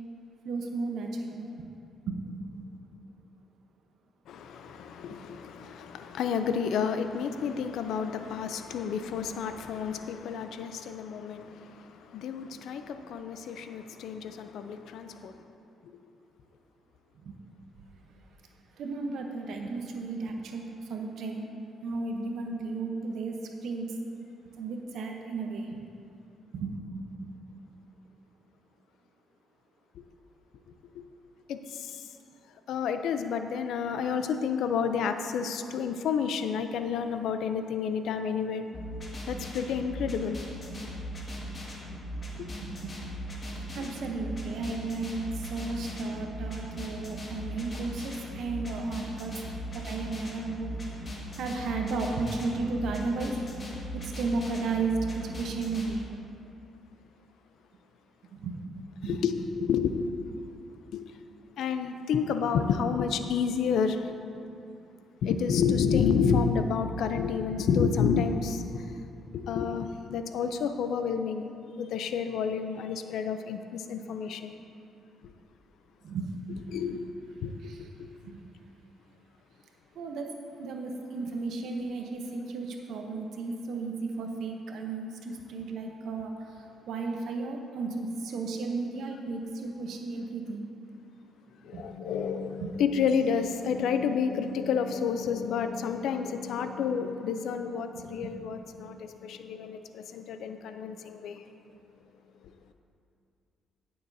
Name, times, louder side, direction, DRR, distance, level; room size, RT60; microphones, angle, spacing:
voice 1, 0.4-1.5 2.1-2.6 5.1-5.2 17.2-17.4 18.1-18.2 18.8-21.5 21.8-23.4 23.6-23.9 24.6-25.8 26.5-27.6 42.6-42.9 43.7-49.4 49.7-50.7 51.3-53.4 53.9-56.0 58.3-58.8 59.0-59.2 76.0-76.5 77.6-77.9 78.2-78.4 80.0-80.3 80.6-86.6 86.9-90.6 91.7-91.9 92.6-92.7 97.9-98.3, right 3 dB, 75° right, 3 dB, 0.9 m, -34 dB
voice 2, 4.3-15.4 15.8-15.9 30.0-30.1 30.9-31.0 31.5-32.1 32.7-38.7 39.3-40.4 42.4-42.5 59.1-60.1 60.9-61.1 61.6-64.1 65.2-68.9 69.3-71.5 71.8-74.5 75.2-75.3 76.7-77.0 77.4-78.3 91.6-101.5 102.4-102.5, left 6 dB, 75° left, 8 dB, 0.5 m, -30 dB
sound 1, 38.7-55.9, equal, 35° left, 1.8 m, -39 dB
16.5 x 6.7 x 2.7 m, 2.6 s
cardioid pair, 90°, 0 cm